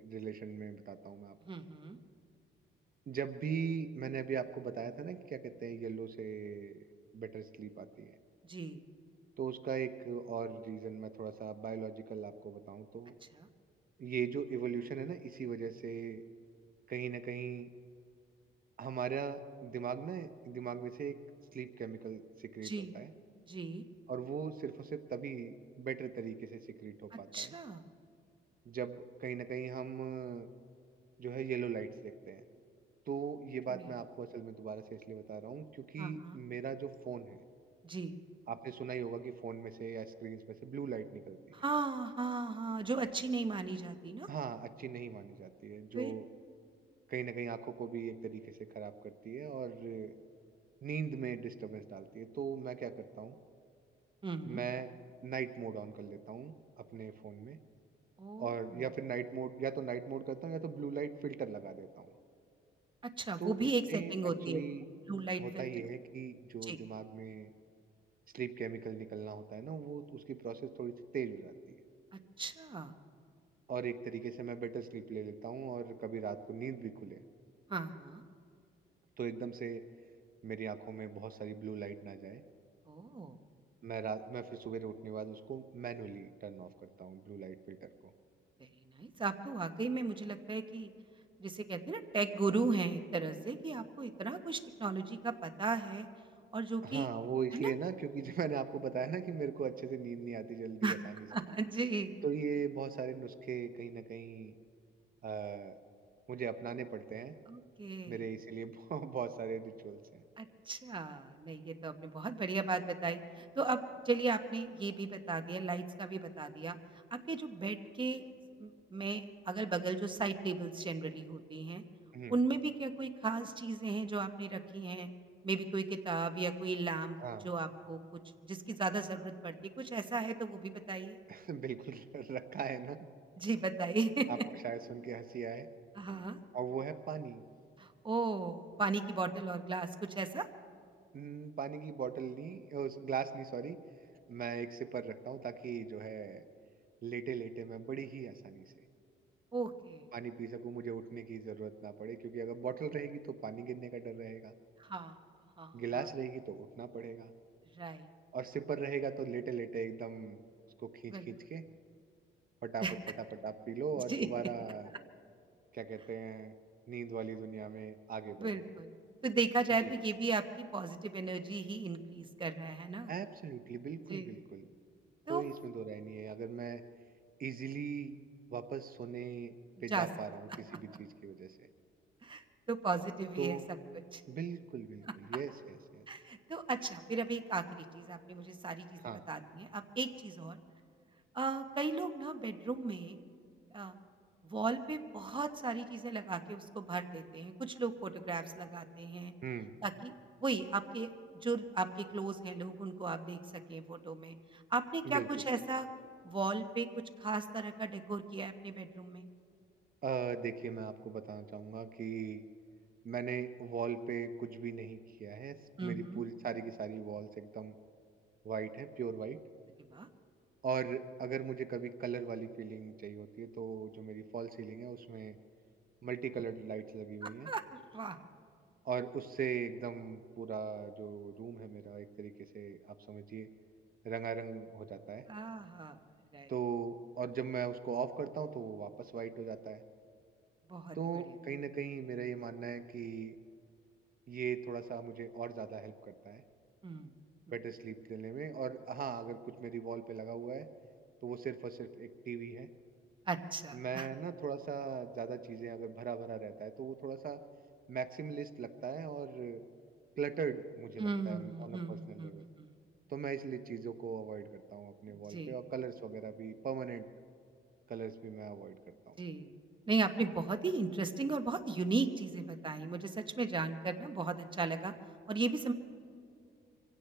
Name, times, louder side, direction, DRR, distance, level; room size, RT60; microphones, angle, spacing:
voice 1, 0.0-1.4 3.1-6.8 7.1-8.2 9.4-13.2 14.0-16.2 16.9-17.7 18.8-21.2 21.5-23.1 24.1-27.5 28.7-30.5 31.2-32.4 33.1-37.4 38.5-41.4 44.3-46.3 47.1-50.1 50.8-53.4 54.4-54.9 55.2-57.6 58.4-62.1 63.4-63.5 63.9-64.8 65.4-67.5 68.3-71.5 73.7-77.2 79.2-79.9 80.4-82.4 83.8-88.1 96.8-101.3 102.2-104.5 105.2-105.7 106.3-107.3 108.1-110.2 122.1-122.4 127.2-127.5 131.3-133.1 134.3-134.4 134.6-135.7 136.5-137.4 141.1-143.8 144.3-146.4 147.0-148.6 150.1-154.5 155.7-157.3 158.3-160.4 160.8-161.6 162.6-162.9 163.2-164.9 165.7-166.5 166.9-168.6 169.8-169.9 173.1-174.7 175.3-176.8 177.4-178.2 178.5-179.5 179.8-181.6 183.4-183.7 184.3-186.1 189.0-189.2 199.4-199.7 205.0-205.3 210.0-212.4 213.0-217.7 218.4-219.4 220.6-225.4 226.0-227.5 228.8-233.5 234.0-235.3 236.5-239.8 240.9-243.3 244.3-246.4 247.5-250.7 251.2-252.7 253.7-257.4 257.9-259.6 260.2-262.4 263.1-267.1 267.9-269.2, right 7 dB, 45° right, 11 dB, 0.8 m, -40 dB
voice 2, 1.4-2.0 8.5-8.8 13.3-13.5 22.6-22.9 23.5-23.8 27.1-27.9 33.7-33.9 36.0-36.4 37.8-38.1 41.5-44.3 45.9-46.1 54.2-54.6 58.2-58.5 63.2-64.6 65.1-65.7 66.7-66.8 72.4-72.9 77.7-78.2 82.9-83.4 88.6-88.7 88.9-90.9 91.4-96.1 96.5-97.1 97.5-97.7 100.8-101.0 101.3-102.1 107.5-108.2 110.4-113.8 114.0-116.8 117.1-118.3 118.6-121.8 122.3-125.1 125.4-127.2 127.4-128.0 128.4-131.2 133.4-134.3 136.0-136.4 137.8-140.5 149.5-150.0 154.8-155.2 155.6-155.7 157.7-158.1 161.1-161.3 162.8-162.9 164.1-164.3 168.4-168.9 169.2-173.1 174.1-174.3 175.3-175.4 179.9-180.1 180.9-181.0 182.2-183.6 184.1-184.2 185.0-185.1 186.1-189.0 189.3-190.6 191.3-193.2 193.7-193.9 194.4-199.3 199.8-200.1 200.4-201.1 201.4-203.4 203.7-205.9 206.2-206.9 207.2-209.2 215.8-216.2 219.9-220.1 227.2-228.2 235.3-236.0 236.3-236.5 240.7-241.0 246.8-247.1 253.3-254.1 261.0-262.3 262.6-262.7 265.1-265.5 269.2-269.5 269.9-274.9 275.3-275.7, right 4 dB, 25° right, 8 dB, 1.2 m, -36 dB
25.0 x 16.5 x 3.4 m, 2.5 s
cardioid pair, 90°, 20 cm